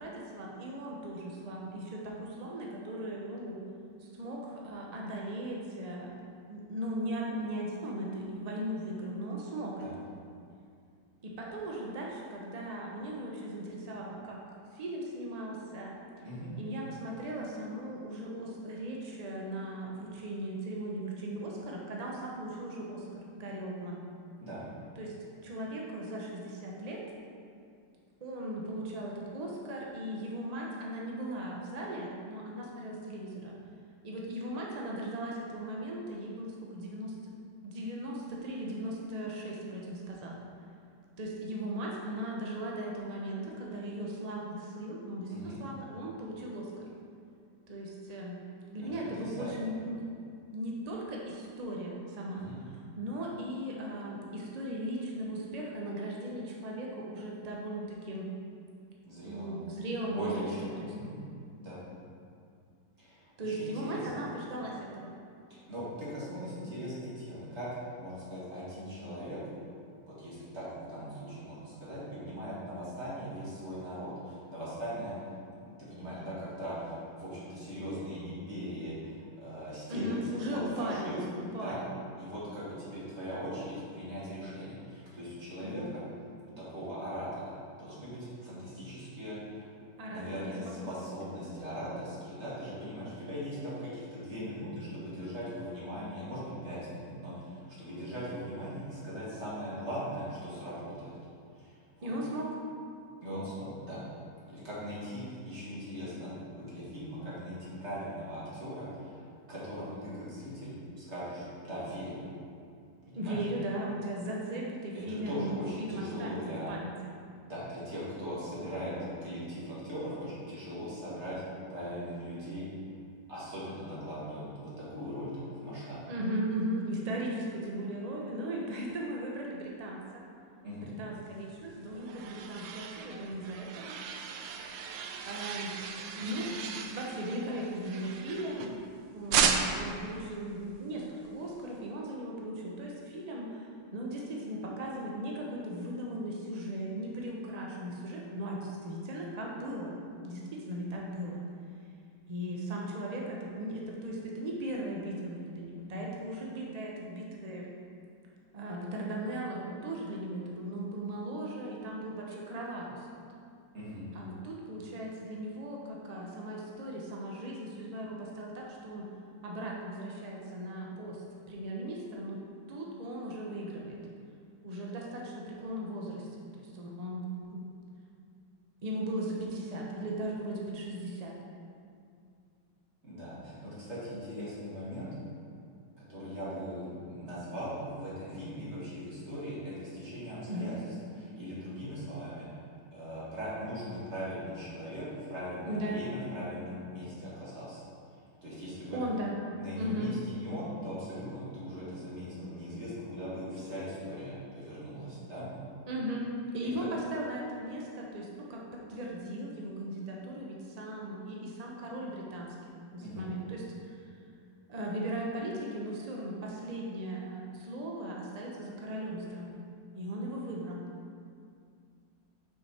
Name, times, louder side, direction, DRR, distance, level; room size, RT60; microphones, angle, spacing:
voice 1, 0.0-3.6 4.0-6.1 6.5-9.8 11.2-14.4 14.7-15.9 16.6-24.0 25.0-25.1 25.4-27.0 28.2-33.5 34.0-37.3 37.6-40.4 41.2-46.7 47.7-48.3 48.7-50.0 50.5-52.5 53.0-58.3 59.2-60.5 60.8-60.9 63.4-65.1 79.9-81.9 85.6-85.9 90.0-90.2 90.9-91.0 102.0-102.5 113.1-116.4 116.7-116.9 126.1-130.2 130.8-134.0 135.2-138.7 139.1-149.9 150.2-151.4 152.3-157.7 158.5-163.1 164.1-169.0 169.4-172.4 172.7-174.0 174.6-176.3 176.5-177.7 178.8-181.4 190.5-190.7 195.7-196.0 198.9-199.4 199.8-200.2 205.9-214.1 214.7-219.6 219.9-220.8, right 1 dB, 65° right, -2 dB, 0.3 m, -37 dB
voice 2, 16.2-16.5 24.4-24.7 45.3-45.6 48.8-49.6 52.3-52.6 59.1-59.6 60.1-61.2 61.6-61.8 63.0-64.1 65.5-69.4 70.1-75.3 75.6-80.2 80.5-81.8 82.2-86.0 86.5-89.7 90.0-101.2 101.6-102.1 103.2-104.0 104.5-109.2 109.5-112.3 113.1-113.5 114.9-116.7 117.4-121.4 121.7-122.7 123.3-126.1 130.6-130.9 163.7-164.1 183.0-185.2 186.1-192.5 192.9-197.8 198.4-199.0 199.6-205.5 206.8-206.9 213.0-213.3, equal, 40° right, -8 dB, 2.2 m, -40 dB
sound 1, 131.6-138.9 139.3-140.0, right 7 dB, 85° right, 1.3 m, -34 dB
5.9 x 5.9 x 4.2 m, 2.3 s
omnidirectional pair, 2.0 m